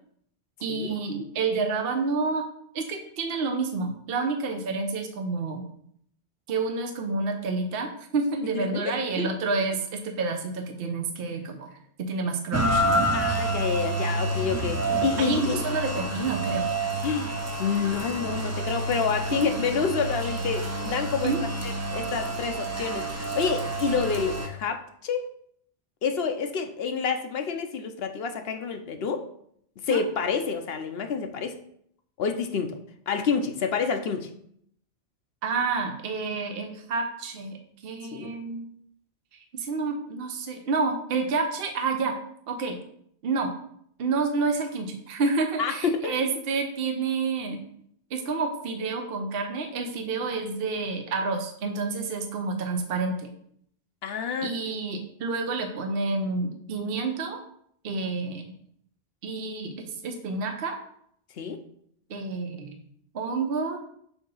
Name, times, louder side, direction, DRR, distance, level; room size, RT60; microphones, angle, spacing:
voice 1, 0.6-2.4 2.7-5.6 6.5-11.7 12.0-13.1 15.2-16.7 19.3-19.4 21.2-21.4 29.9-30.0 35.4-38.7 39.5-42.1 42.5-42.8 43.2-43.5 44.0-47.6 48.1-53.3 54.4-57.4 57.8-58.5 59.2-60.8 62.1-62.8 63.1-63.8, right 4 dB, 60° right, 4 dB, 0.9 m, -29 dB
voice 2, 8.5-9.3 13.1-15.6 17.0-17.3 17.6-21.3 21.6-25.3 26.0-29.2 29.8-31.5 32.2-32.8 33.1-34.3 38.1-38.3 45.6-46.2 54.0-54.5 61.4-61.6, left 5 dB, 65° left, 6 dB, 0.8 m, -28 dB
Rain, 12.5-24.5, right 1 dB, 20° right, 0.4 m, -29 dB
7.1 x 2.8 x 5.4 m, 0.68 s
omnidirectional pair, 1.2 m